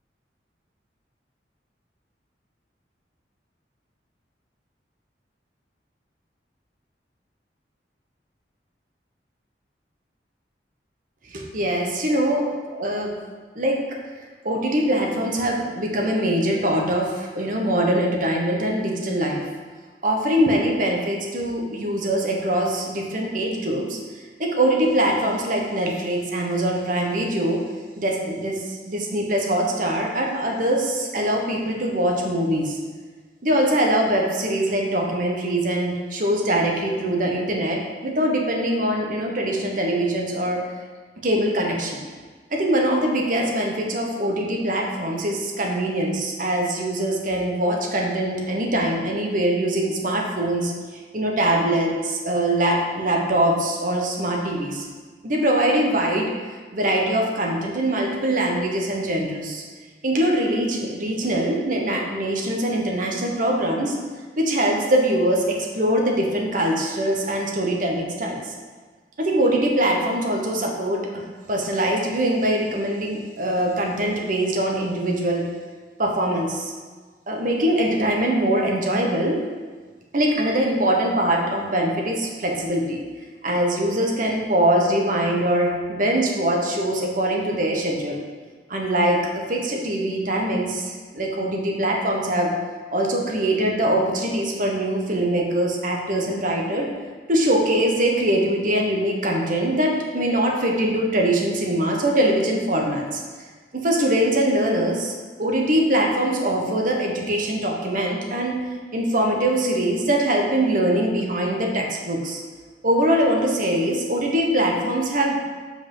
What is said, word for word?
Yes, you know, uh, like O T T platforms have become a major part of you know modern entertainment and digital life, offering many benefits to users across different age groups. Like O T T platforms like Netflix, Amazon Prime Video, Dis- Dis- Disney Plus Hotstar, and others allow people to watch movies. They also allow web series like documentaries and shows directly through the internet without depending on you know traditional televisions or cable connection. I think one of the biggest benefits of O T T platforms is convenience, as users can watch content anytime, anywhere using smartphones, you know, tablets, uh, lap- laptops, or smart T Vs. They provide a wide variety of content in multiple languages and genres, include relig- regional, na- nations, and international programs, which helps the viewers explore the different cultures and storytelling styles. I think O T T platforms also support personalized viewing by recommending uh, content based on individual performance, uh, making entertainment more enjoyable. Like another important part of benefit is flexibility, as users can pause, rewind, or binge watch shows according to their schedule. Unlike fixed T V timings, like O T T platforms have also created the opportunities for new filmmakers, actors, and writers to showcase their creativity and unique content that may not fit into traditional cinemas or television formats. For students and learners, O T T platforms offer the education document and informative series that help in learning behind the textbooks. Overall, I want to say is O T T platforms have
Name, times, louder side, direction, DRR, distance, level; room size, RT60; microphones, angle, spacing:
voice 1, 11.3-12.4 12.7-13.1 13.5-13.8 14.4-19.4 20.0-24.0 24.4-27.6 28.0-32.8 33.4-40.6 41.2-42.0 42.5-50.7 51.1-54.8 55.2-56.3 56.7-59.6 60.0-64.0 64.4-68.5 69.2-71.2 71.5-75.4 76.0-76.7 77.3-79.4 80.1-83.0 83.4-88.2 88.7-92.5 92.9-96.9 97.3-103.2 103.7-105.1 105.4-108.5 108.9-112.4 112.8-115.4, right 1 dB, 50° right, 0 dB, 1.1 m, -22 dB
5.7 x 4.9 x 5.5 m, 1.5 s
head